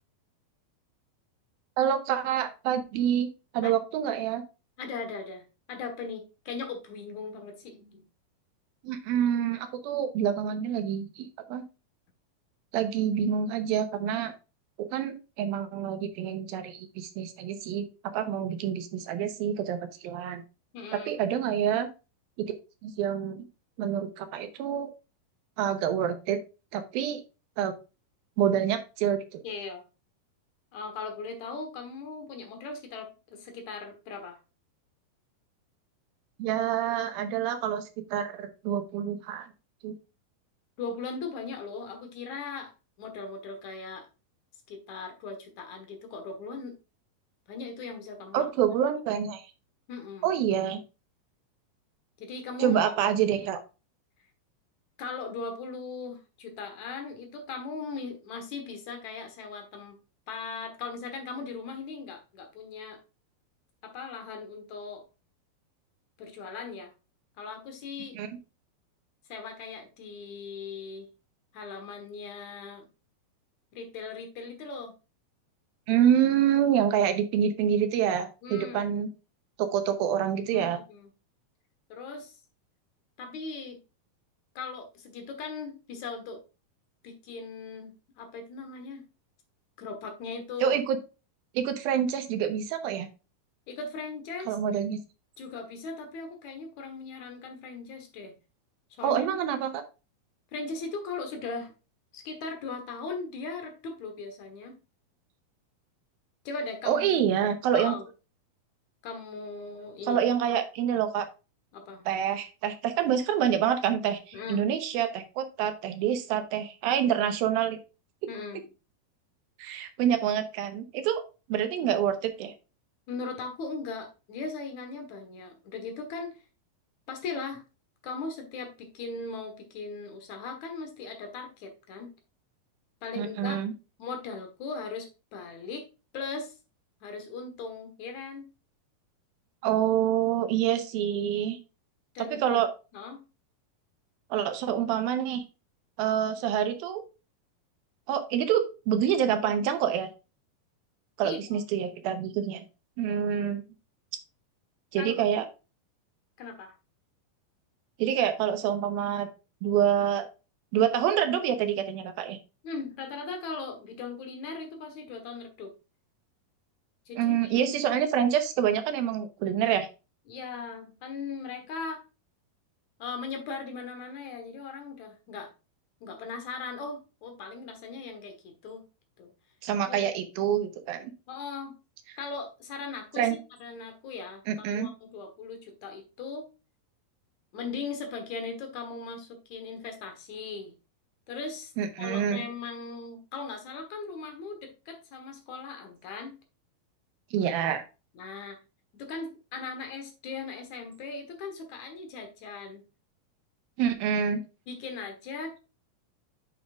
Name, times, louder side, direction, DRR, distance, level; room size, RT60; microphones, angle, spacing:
voice 1, 1.8-3.3 3.5-4.4 8.8-11.6 12.7-14.3 14.8-17.9 18.1-20.4 21.1-21.9 22.5-22.6 22.8-23.4 23.8-24.9 25.6-26.4 26.7-27.2 27.6-27.8 28.4-29.4 36.4-37.8 38.1-39.5 39.8-39.9 48.3-49.4 50.2-50.8 52.6-53.6 68.1-68.3 75.9-79.1 79.6-80.8 90.6-91.0 91.5-93.1 94.5-95.0 99.0-99.8 106.9-108.0 110.1-111.3 112.1-117.8 119.6-121.2 121.5-122.5 133.2-133.7 139.6-141.6 142.2-142.7 144.3-145.4 146.0-147.0 148.1-150.1 151.2-152.7 153.0-153.6 154.9-155.5 158.0-159.3 159.6-160.3 160.7-162.4 167.2-169.9 179.6-181.1 183.2-183.4 184.5-184.9 191.8-192.4 197.3-197.8 203.8-204.4, right 9 dB, 85° right, 8 dB, 2.7 m, -27 dB
voice 2, 4.8-8.0 20.7-21.1 29.4-29.8 30.7-34.4 40.8-42.7 43.0-44.1 44.7-46.7 47.5-48.5 49.9-50.3 52.2-52.8 55.0-60.0 60.3-63.0 63.8-65.0 66.2-66.9 67.4-68.2 69.3-71.1 71.5-72.9 73.7-74.9 78.4-78.9 80.3-81.1 81.9-82.4 83.2-83.8 84.6-86.4 87.0-89.1 89.8-90.8 93.7-94.6 95.4-98.3 99.0-99.3 100.5-101.7 102.1-104.7 106.5-108.1 109.0-110.2 111.7-112.0 114.3-114.7 118.3-118.6 123.1-126.4 127.1-127.6 128.0-132.1 133.0-133.6 134.0-135.9 136.1-136.5 137.0-138.5 142.1-142.6 142.9-143.2 151.2-151.6 155.0-155.3 156.4-156.7 162.6-165.7 167.1-167.8 170.3-172.0 173.0-175.5 176.0-178.8 179.2-179.3 179.8-180.1 181.3-181.8 182.2-186.5 187.5-190.7 191.3-191.7 192.0-196.4 198.1-198.6 198.9-202.8 204.7-205.6, left 4 dB, 60° left, 5 dB, 2.5 m, -39 dB
9.3 x 6.0 x 2.5 m, 0.30 s
omnidirectional pair, 4.2 m